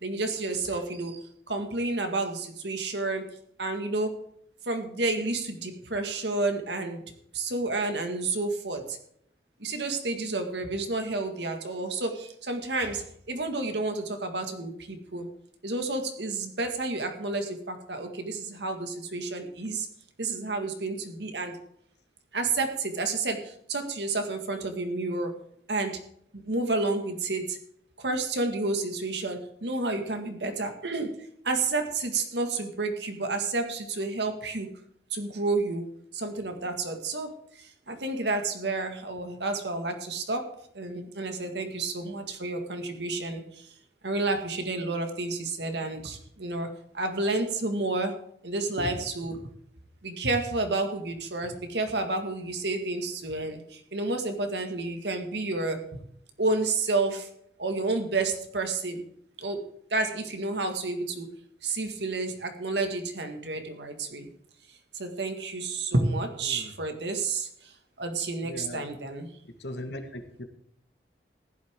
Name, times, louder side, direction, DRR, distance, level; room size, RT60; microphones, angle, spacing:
voice 1, 0.0-3.3 3.6-4.2 4.6-7.0 7.3-9.0 9.6-15.3 15.6-19.9 20.2-21.6 22.3-25.4 25.7-26.0 26.4-27.6 28.0-31.2 31.4-34.7 35.1-43.7 44.0-49.4 50.0-55.8 56.4-57.3 57.6-59.0 59.4-61.3 61.6-64.3 64.9-69.3, right 3 dB, 80° right, 5 dB, 2.0 m, -30 dB
voice 2, 68.4-68.9 69.6-70.4, left 1 dB, 80° left, 6 dB, 1.7 m, -39 dB
15.5 x 11.0 x 3.7 m, 0.70 s
head